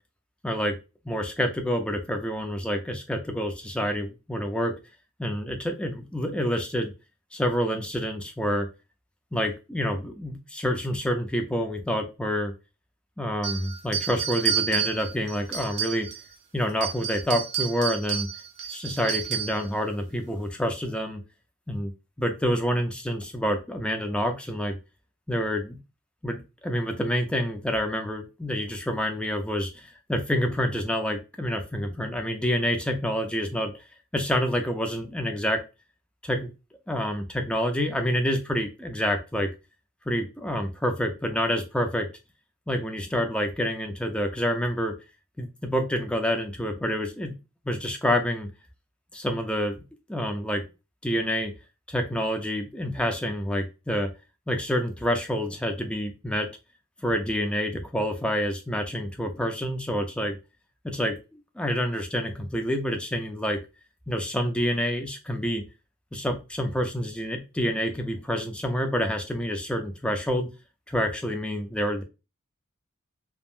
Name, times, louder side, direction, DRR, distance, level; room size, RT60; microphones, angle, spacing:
voice 1, 0.4-0.8 1.1-4.7 5.2-6.9 7.3-8.7 9.3-12.5 13.2-16.1 16.5-18.3 18.7-21.2 21.7-21.9 22.2-24.8 25.3-25.8 26.2-33.7 34.1-35.6 36.2-36.5 36.9-39.5 40.1-42.1 42.7-45.0 45.4-47.3 47.7-48.5 49.1-49.8 50.1-50.6 51.0-51.5 51.9-54.1 54.5-56.5 57.0-60.4 60.8-61.2 61.6-63.6 64.1-65.6 66.1-70.5 70.9-72.0, equal, 5° left, 4 dB, 0.4 m, -27 dB
sound 1, 13.4-16.3 16.7-19.7, right 8 dB, 55° right, 0.6 m, -30 dB
3.5 x 2.1 x 2.4 m, 0.28 s
head